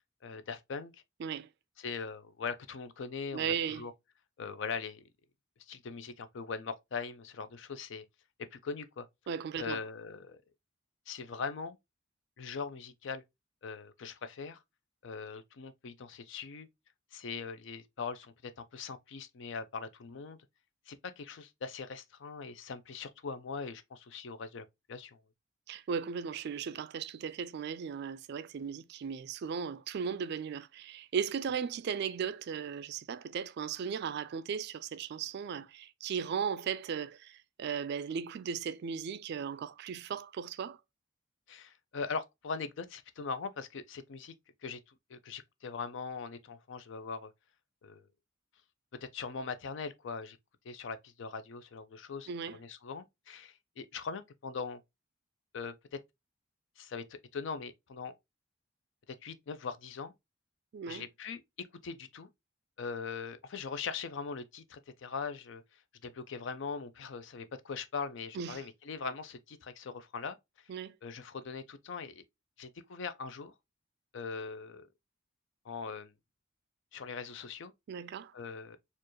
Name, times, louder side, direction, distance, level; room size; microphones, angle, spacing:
voice 1, 0.2-0.9 1.8-3.9 4.4-5.1 5.7-8.0 8.4-9.1 9.6-10.4 11.1-11.8 12.4-13.2 13.6-14.6 15.0-16.7 17.1-20.4 20.9-25.2 41.5-44.4 44.6-47.3 47.8-48.0 49.0-50.4 50.6-54.8 55.5-56.0 56.8-58.1 59.2-60.1 60.9-62.3 62.8-65.6 66.0-70.4 71.0-72.2 72.6-73.5 74.1-74.9 75.6-76.1 76.9-77.7 78.3-78.8, left 5 dB, 65° left, 0.5 m, -41 dB
voice 2, 3.3-3.9 9.3-9.8 25.7-40.8 52.3-52.6 60.7-61.1 68.3-68.6 70.7-71.0 77.9-78.3, right 7 dB, 55° right, 0.3 m, -36 dB
4.4 x 2.4 x 3.0 m
head